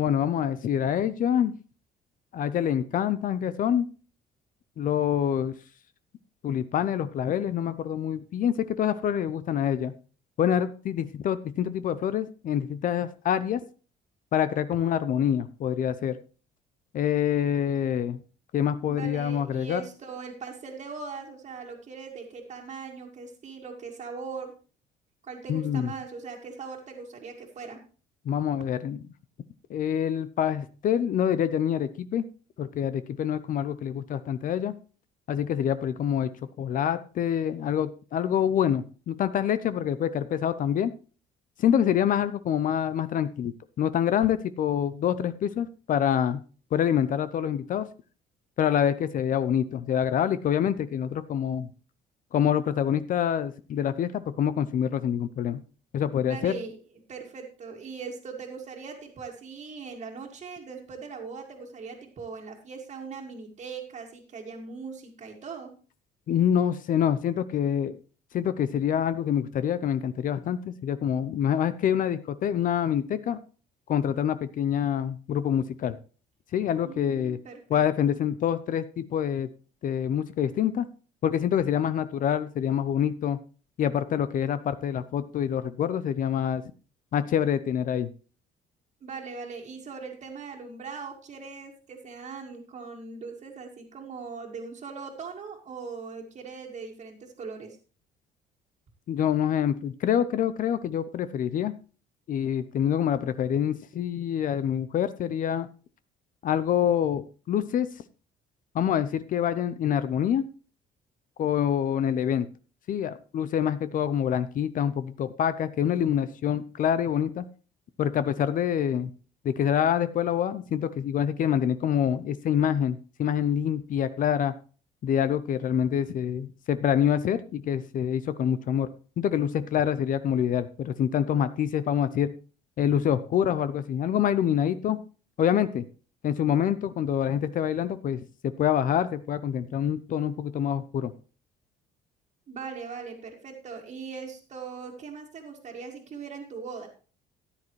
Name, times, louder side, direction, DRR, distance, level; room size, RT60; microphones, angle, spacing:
voice 1, 0.0-1.5 2.3-3.9 4.8-5.5 6.4-9.9 10.4-13.6 14.3-16.2 16.9-18.2 18.5-19.8 25.5-25.9 28.3-29.0 29.7-32.2 32.6-34.7 35.3-36.3 36.6-40.9 41.6-46.4 46.7-47.9 48.6-51.7 52.3-55.6 55.9-56.5 66.3-68.0 68.3-73.4 73.9-76.0 76.5-77.4 77.7-79.5 79.8-80.9 81.2-83.4 83.8-86.6 87.1-88.1 99.1-101.7 102.3-105.7 106.4-107.9 108.7-110.4 111.4-112.5 112.9-117.4 118.0-119.1 119.4-124.5 125.0-128.9 129.2-132.3 132.8-135.0 135.4-135.8 136.2-141.1, left 9 dB, 55° left, 14 dB, 0.6 m, -26 dB
voice 2, 18.9-24.5 25.2-27.8 56.2-56.8 57.1-65.7 76.8-78.2 89.0-97.8 142.5-146.9, right 5 dB, 45° right, -3 dB, 2.0 m, -40 dB
14.0 x 9.8 x 3.2 m, 0.36 s
cardioid pair, 110°, 17 cm